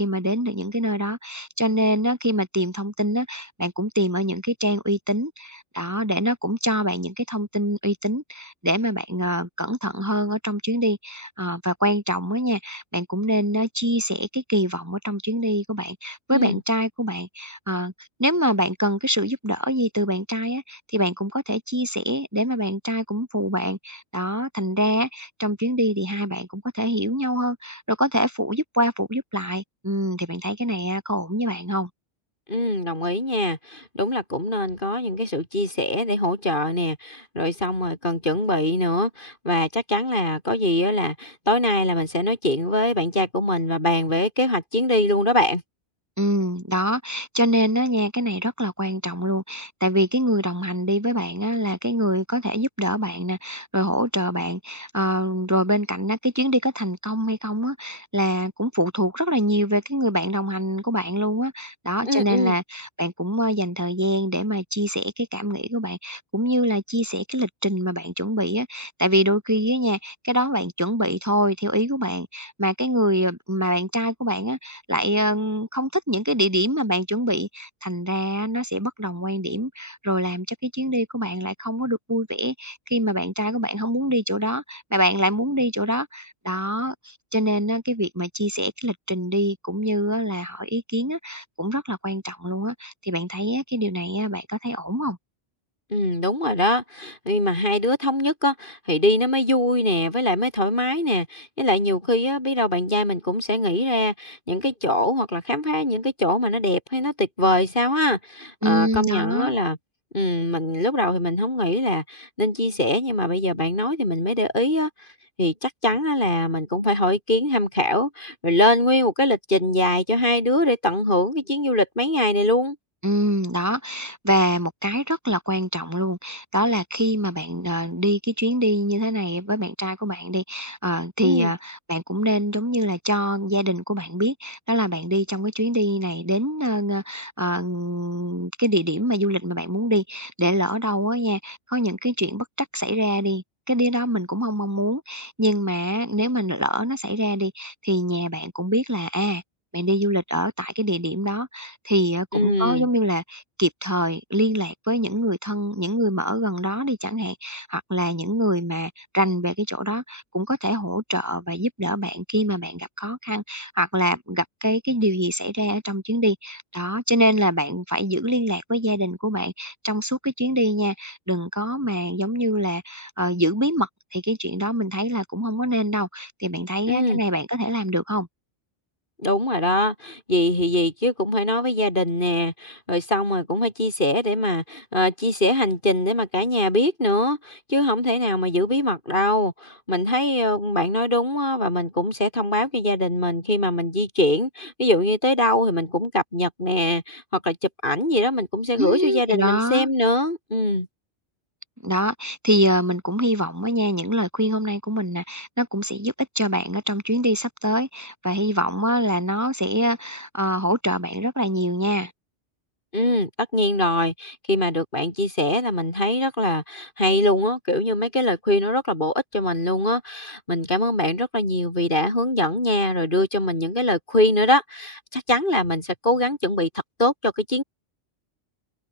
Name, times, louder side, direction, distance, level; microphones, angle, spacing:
voice 1, 0.0-17.9 18.2-31.9 46.2-95.2 108.6-109.5 123.0-149.4 149.7-178.3 198.8-199.9 201.8-212.1, equal, 15° right, 5.5 m, -24 dB
voice 2, 32.5-45.6 62.0-62.6 95.9-109.8 110.1-114.9 115.4-122.8 131.2-131.5 152.3-152.9 176.9-177.2 179.2-200.9 212.9-226.7 227.0-227.6, left 1 dB, 55° left, 5.7 m, -22 dB
omnidirectional pair, 1.1 m